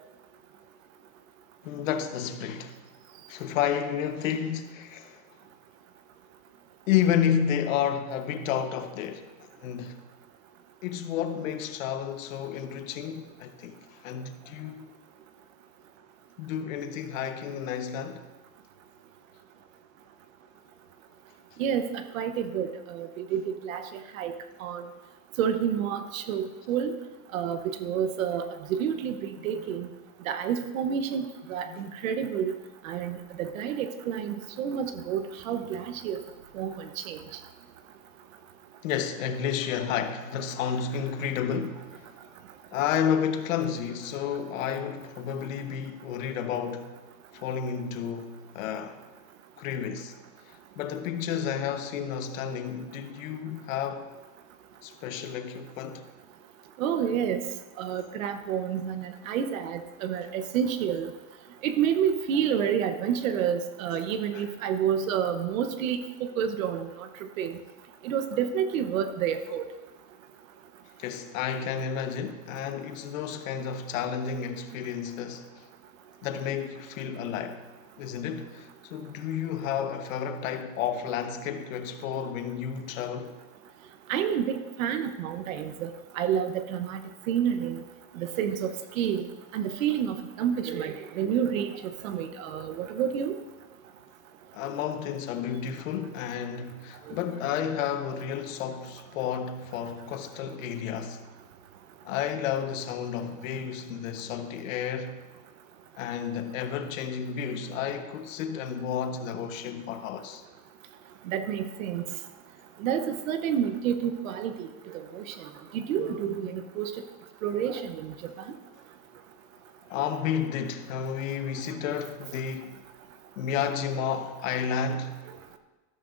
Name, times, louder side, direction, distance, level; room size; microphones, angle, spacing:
voice 1, 1.6-2.8 3.3-5.2 6.9-10.0 10.8-14.9 16.4-18.3 29.4-29.7 31.7-31.9 38.8-42.1 42.7-46.9 47.3-49.0 49.6-50.1 50.8-54.1 54.8-56.1 64.3-64.5 71.0-75.5 76.2-77.7 78.0-83.3 94.5-101.2 102.0-105.2 106.0-110.4 116.3-116.6 119.9-122.8 123.4-125.2, left 8 dB, 80° left, 1.1 m, -31 dB
voice 2, 21.6-24.3 24.6-24.9 25.4-26.9 27.3-29.9 30.2-32.6 32.8-36.2 36.5-37.4 56.8-57.4 57.8-61.1 61.6-67.1 67.4-67.6 68.0-69.6 84.1-85.9 86.1-87.8 88.1-89.3 89.5-93.4 97.1-97.2 111.3-112.0 112.8-116.9 117.4-118.1, right 8 dB, 85° right, 1.0 m, -29 dB
13.5 x 13.0 x 2.6 m
supercardioid pair, 135°, 39 cm